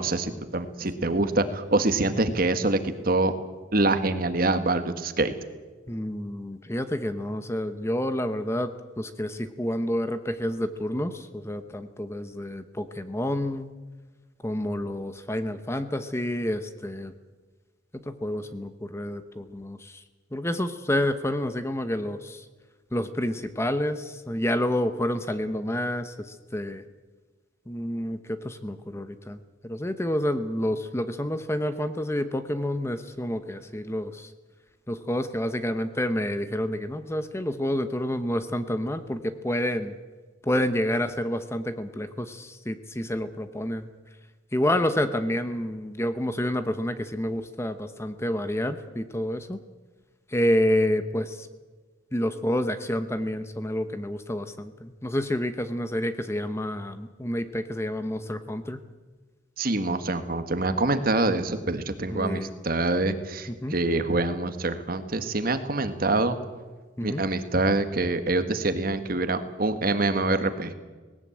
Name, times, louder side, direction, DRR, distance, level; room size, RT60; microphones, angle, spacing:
voice 1, 0.0-3.3 3.7-5.3 59.6-66.4 67.0-70.7, right 2 dB, 50° right, 9 dB, 1.6 m, -25 dB
voice 2, 5.9-13.7 14.4-17.1 17.9-20.0 20.3-22.4 22.9-26.8 27.7-29.4 29.6-34.3 34.9-39.9 40.4-43.9 44.5-49.6 50.3-51.5 52.1-58.8 62.1-62.5 63.5-63.8 67.0-67.2, left 1 dB, 15° left, 10 dB, 0.9 m, -29 dB
19.0 x 17.5 x 8.6 m, 1.3 s
head